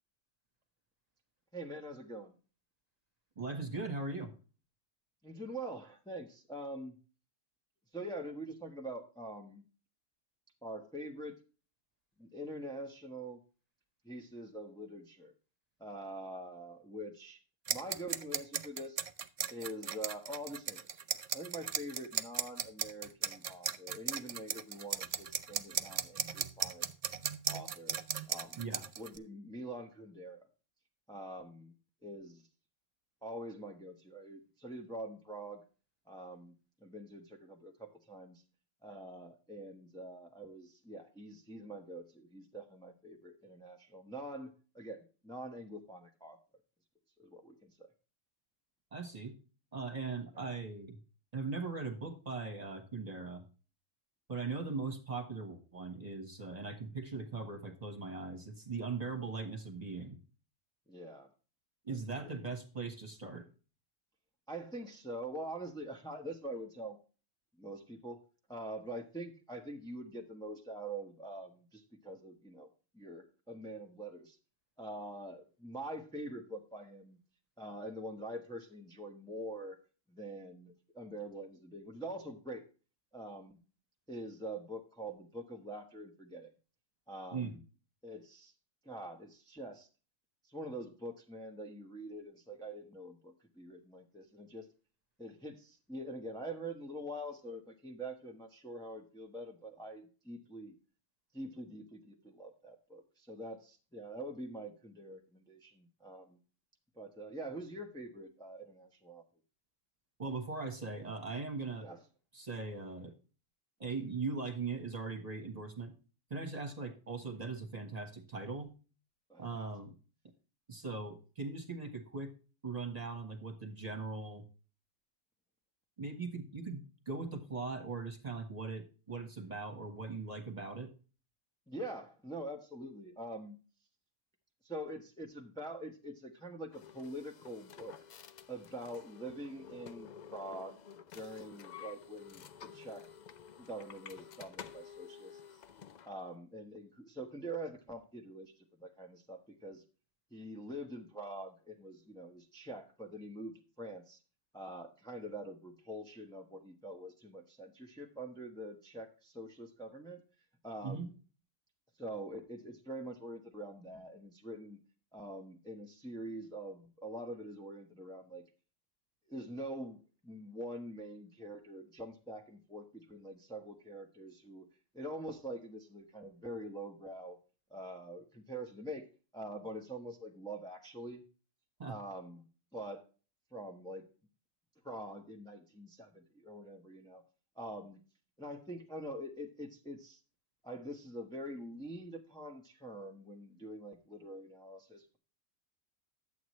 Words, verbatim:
Hey man, how's it going? Life is good. How are you? I'm doing well, thanks. Um, so yeah, we were just talking about um, our favorite international pieces of literature, uh, which my go-to answer for this is, uh, oh, I'll just say this. I think my favorite non-American author, and even like if we wanted to extend it non-English author, um, Yeah. would be Milan Kundera. Um, is always my go-to. I studied abroad in Prague. Um, I've been to Czech Republic a couple times, uh, and uh, I was yeah, he's he's my go-to. He's definitely my favorite international non again non-Anglophonic author is, is, is what we can say. I see. Uh, and Yeah. I have never read a book by uh, Kundera, but I know the most popular one is, uh, and I can picture the cover if I close my eyes. It's The Unbearable Lightness of Being. Yeah, Is that's that the true. best place to start? I think so. Well, honestly, that's what I would tell most people. Uh, but I think I think you would get the most out of um, just because of, you know, you're a man of letters. Uh, my favorite book by him, uh, and the one that I personally enjoy more than Unbearable Lightness of Being, which is also great, um, is a book called The Book of Laughter and Forgetting. Um, Hmm. it's God, it's just it's one of those books, man, that you read it. It's like I didn't know a book could be written like this, and it just it hits. Yeah, and again, I haven't read it in a little while, so if I came back to it, I'm not sure how I'd feel about it. But I deeply, deeply, deeply, deeply love that book. So that's yeah, that would be my Kundera recommendation. Um, but uh, yeah, who's your favorite uh, international author? Well, before I say, uh, I am gonna Yes. say, uh, A, you liking it is already a great endorsement. Can I just ask, like, also, that is a fantastic title. Thank you. Um, so can you just give me like a quick rundown on like what the general maybe you could you could go with the plot or just kind of like what it what it's about or what you like about it. Yeah, no, absolutely. Um, So it's it's about it's it's a kind of like a political book about living in Prague during like when the Czech government was dominated by socialists. Um, and, and so Kundera has a complicated relationship with that kind of stuff because he lived in Prague and was, you know, he was Czech, but then he moved to France, uh, kind of out of repulsion of what he felt was too much censorship under the Czech socialist government. Um, Hmm. so it, it's it's very much oriented around that, and it's written um, in a series of a lot of it is oriented around like there's no one main character. It jumps back and forth between like several characters who it almost like this is a kind of very lowbrow uh, comparison to make, uh, but it's almost like Love Actually, um, but from like Prague in nineteen seventy or whatever, you know. Um, and I think I don't know. It, it, it's it's I, this is a very leaned upon term when doing like literary analysis,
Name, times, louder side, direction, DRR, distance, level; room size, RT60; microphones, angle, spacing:
voice 1, 1.5-2.3 5.2-7.0 7.9-9.6 10.6-11.4 12.2-13.4 14.0-15.3 15.8-17.4 17.7-19.0 19.5-21.0 21.3-26.9 27.5-28.0 28.3-28.6 29.0-30.5 31.1-31.7 32.0-32.5 33.2-35.6 36.1-36.5 36.8-38.4 38.8-46.4 47.2-47.9 50.3-50.5 60.9-61.3 61.9-62.0 62.2-62.4 64.5-67.0 67.6-68.2 68.5-72.7 72.9-74.4 74.8-77.2 77.6-79.8 80.1-82.6 83.1-83.6 84.1-86.5 87.1-87.6 88.0-88.5 88.8-89.9 90.4-94.7 95.2-100.8 101.3-106.4 107.0-109.2 111.8-112.0 119.3-119.5 131.7-133.6 134.6-137.9 138.5-140.8 141.1-143.1 143.6-145.4 146.1-149.8 150.3-154.2 154.5-160.2 160.6-161.2 162.0-164.8 165.1-168.4 169.3-174.7 174.9-177.4 177.7-179.0 179.3-181.3 181.8-182.5 182.7-183.0 183.5-184.0 184.8-187.2 187.6-188.0 188.4-190.2 190.6-195.2, right 1 dB, 5° left, 2 dB, 1.0 m, -45 dB
voice 2, 3.4-4.3 28.6-28.8 48.9-49.3 49.7-51.0 51.3-53.4 54.3-60.2 61.8-63.4 87.3-87.5 110.2-111.9 112.3-113.1 113.8-115.9 116.3-118.7 119.4-119.9 120.7-122.3 122.6-124.4 126.0-130.9 160.8-161.1 181.8-181.9, right 4 dB, 30° right, 5 dB, 1.5 m, -40 dB
sound 1, 17.7-29.2, right 7 dB, 65° right, 0.3 m, -36 dB
sound 2, 136.7-146.1, left 8 dB, 60° left, 0.4 m, -52 dB
11.0 x 8.1 x 3.1 m, 0.35 s
omnidirectional pair, 1.3 m